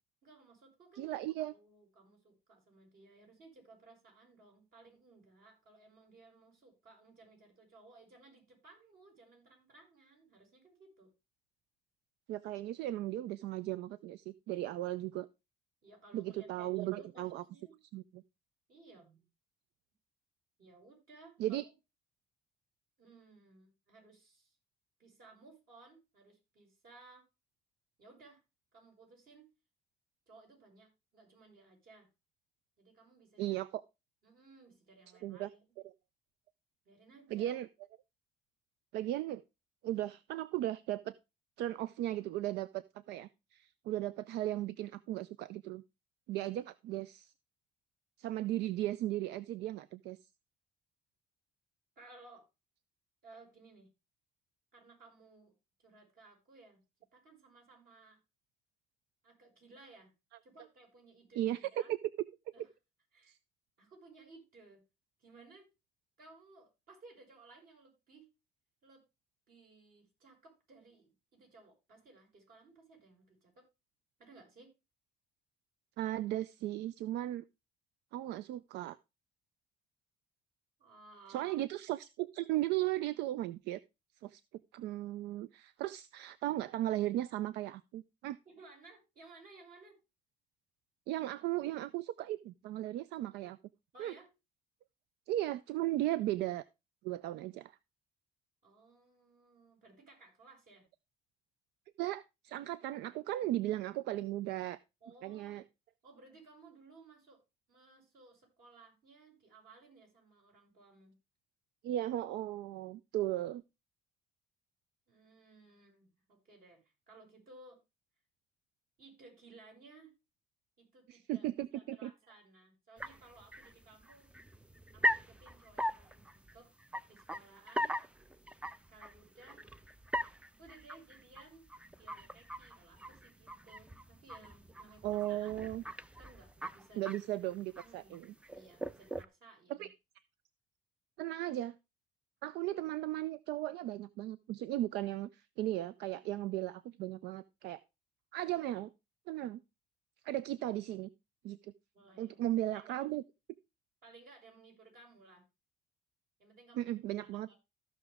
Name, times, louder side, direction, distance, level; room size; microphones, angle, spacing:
voice 1, 0.2-11.1 15.8-17.8 18.7-19.3 20.6-21.7 23.0-24.6 25.0-27.3 28.0-28.4 28.7-29.5 30.3-32.1 32.8-33.6 34.2-35.8 36.8-37.6 52.0-52.5 53.2-53.9 54.7-55.5 55.8-56.8 57.1-58.2 59.2-60.1 60.4-61.9 62.5-62.7 63.1-63.4 63.8-64.8 65.2-65.7 66.2-68.3 68.8-69.0 69.5-73.7 74.2-74.7 80.8-81.6 88.4-90.0 93.9-94.3 98.6-100.9 105.0-105.6 106.0-107.4 107.7-111.2 115.1-117.8 119.0-120.1 120.8-121.5 121.7-124.3 124.9-126.7 127.1-127.9 128.9-129.7 130.6-131.7 132.0-135.6 136.2-137.1 137.8-139.9 151.9-153.0 154.0-155.4 156.4-156.9 157.2-157.6, right 3 dB, 60° right, 5.9 m, -59 dB
voice 2, 1.0-1.5 12.3-15.3 16.1-17.4 17.9-18.2 21.4-21.6 33.4-33.8 35.2-35.5 37.3-37.7 38.9-39.4 39.8-41.1 41.6-45.8 46.3-47.3 48.2-50.2 61.4-62.0 63.3-63.4 76.0-77.4 78.1-79.0 81.3-83.8 84.2-84.4 84.7-88.4 91.1-93.6 94.0-94.1 95.3-96.6 97.0-97.8 102.0-104.8 105.2-105.6 111.8-113.6 121.1-122.1 135.0-135.8 137.0-138.3 139.7-139.9 141.2-141.8 142.4-147.8 148.3-148.9 149.3-149.6 150.2-151.1 151.4-151.7 152.2-153.2 156.8-157.5, right 14 dB, 85° right, 0.4 m, -36 dB
sound 1, 123.0-137.9 138.1-139.2, equal, 5° right, 0.4 m, -40 dB
14.5 x 6.0 x 3.4 m
cardioid pair, 110°, 17 cm